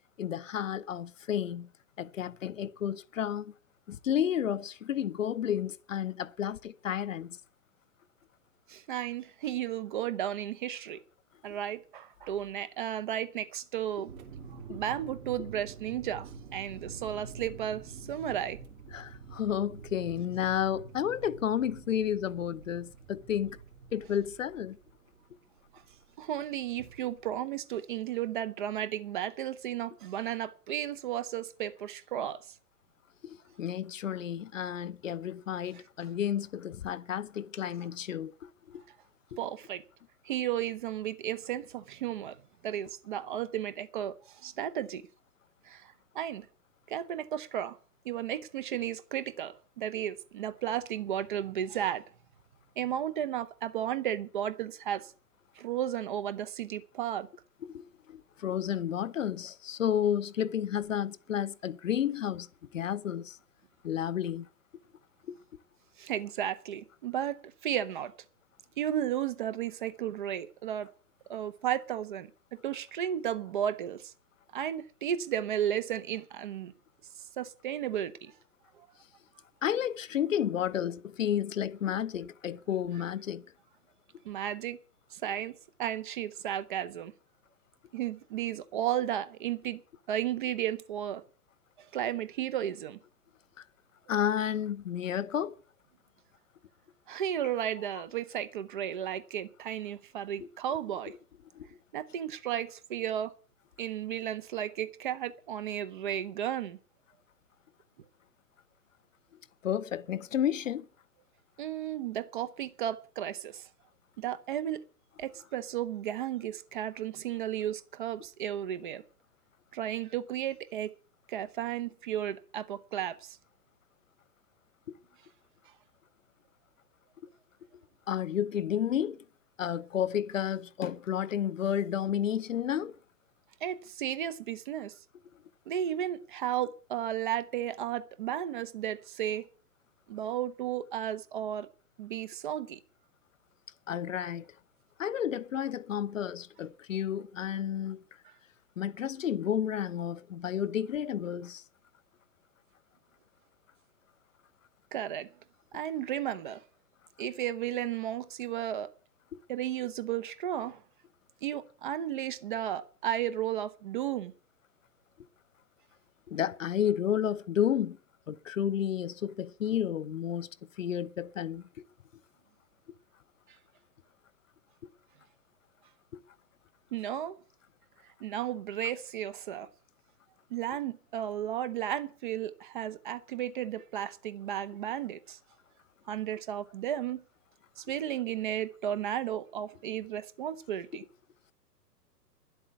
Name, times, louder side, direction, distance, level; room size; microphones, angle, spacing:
voice 1, 0.2-1.7 2.0-3.5 3.9-7.4 11.5-11.6 14.7-14.8 18.9-23.6 23.9-24.8 33.2-38.8 39.3-39.4 57.6-62.5 62.7-63.4 63.8-64.5 65.3-65.4 79.6-83.4 94.1-95.6 101.6-101.7 109.6-110.9 128.1-129.2 129.6-133.0 143.9-144.5 145.0-148.0 148.8-151.6 166.3-168.0 168.3-170.5 170.8-171.6 174.8-174.9, left 9 dB, 55° left, 0.8 m, -31 dB
voice 2, 8.7-11.0 11.4-14.1 14.7-18.6 26.2-32.5 39.4-39.8 40.2-42.4 42.6-45.0 45.7-46.5 46.9-47.8 48.0-52.0 52.8-55.1 55.6-57.3 66.0-68.1 68.8-70.9 71.3-74.1 74.5-76.7 77.4-78.3 78.8-78.9 84.2-84.8 85.1-87.1 87.9-89.8 90.1-91.2 91.9-93.0 97.1-101.1 101.9-103.3 103.8-106.8 111.6-113.7 114.2-114.8 115.2-119.0 119.7-120.9 121.3-123.4 133.6-134.9 135.7-139.5 140.1-141.7 142.0-142.8 154.9-155.3 155.7-156.6 157.2-158.9 159.5-160.8 161.4-164.3 176.9-177.4 178.2-179.7 180.5-185.4 186.1-187.2 187.8-191.0, right 11 dB, 30° right, 0.8 m, -34 dB
sound 1, 14.1-27.4, right 4 dB, 55° right, 2.9 m, -47 dB
11.0 x 7.9 x 9.0 m
figure-of-eight pair, 125°, 48 cm